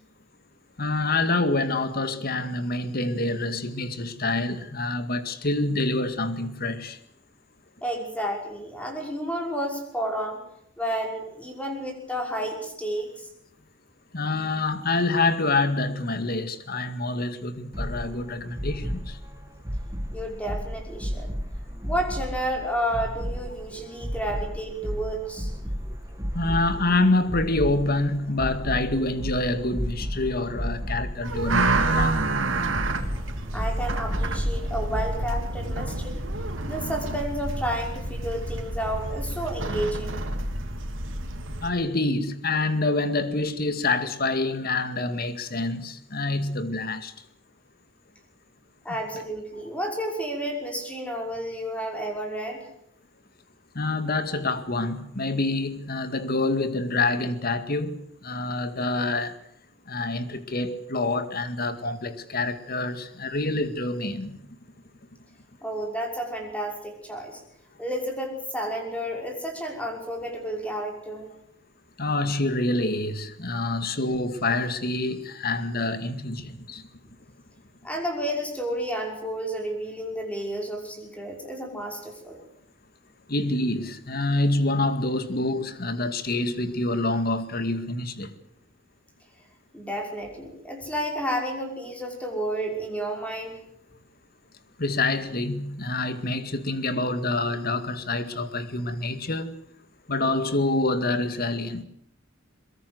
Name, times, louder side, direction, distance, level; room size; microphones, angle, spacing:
voice 1, 0.8-7.0 14.1-19.2 26.3-32.3 41.6-47.1 53.7-58.0 58.2-59.3 59.9-64.4 72.0-76.9 83.3-88.3 94.8-99.5 100.1-101.8, left 2 dB, 50° left, 2.1 m, -26 dB
voice 2, 7.8-10.4 10.8-13.3 20.1-21.3 21.8-25.5 33.5-36.2 36.6-40.3 48.8-52.7 65.6-67.4 67.8-71.3 77.8-82.4 89.7-93.6, equal, 5° left, 5.8 m, -31 dB
sound 1, 17.7-35.2, equal, 15° right, 2.0 m, -33 dB
sound 2, 31.2-41.7, right 2 dB, 85° right, 3.1 m, -28 dB
22.5 x 22.5 x 8.0 m
head